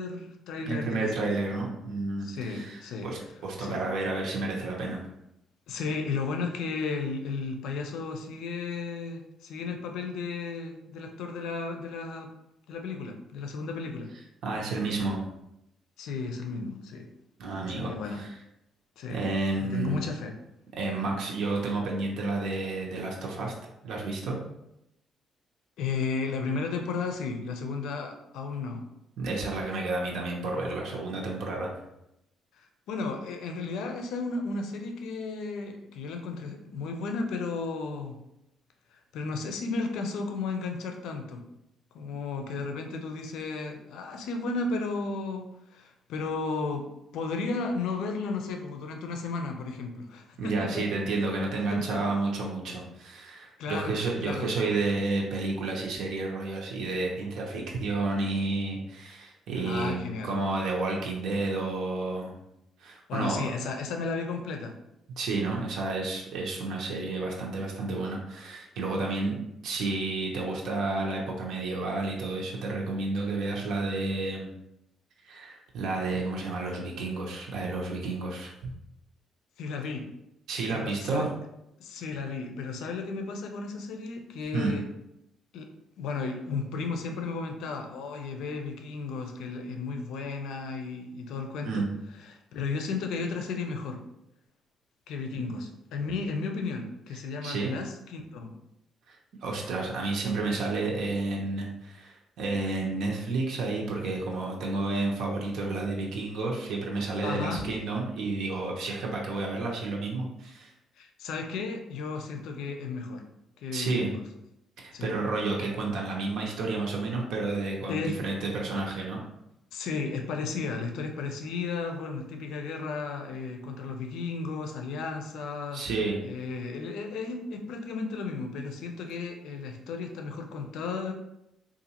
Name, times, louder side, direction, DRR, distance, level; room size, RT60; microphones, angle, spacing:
voice 1, 0.0-1.3 2.2-3.1 3.6-3.8 5.7-12.3 12.7-14.1 16.0-17.1 17.6-18.2 19.0-19.2 19.6-20.3 25.8-28.8 32.9-38.2 39.1-41.4 41.9-46.9 47.1-50.8 51.7-52.0 53.6-53.9 54.2-54.5 59.6-60.3 63.1-64.7 79.6-80.1 80.7-81.2 81.8-84.8 85.5-85.7 86.0-91.9 92.3-94.0 95.1-98.5 107.2-107.6 111.0-113.2 113.6-114.2 114.9-115.2 117.9-118.2 119.7-125.8 126.2-131.1, left 4 dB, 85° left, 5 dB, 0.5 m, -34 dB
voice 2, 0.6-5.0 14.4-15.2 17.4-18.4 19.1-20.0 20.8-23.5 23.8-24.4 29.2-31.7 50.4-62.3 62.8-63.5 65.2-74.5 75.2-78.7 80.5-81.3 84.5-84.8 91.6-91.9 95.4-95.5 97.4-97.8 99.1-99.2 99.4-110.7 113.7-114.1 114.8-119.2 125.7-126.2, right 3 dB, 75° right, -2 dB, 0.9 m, -31 dB
3.9 x 2.5 x 2.9 m, 0.85 s
cardioid pair, 130°, 0 cm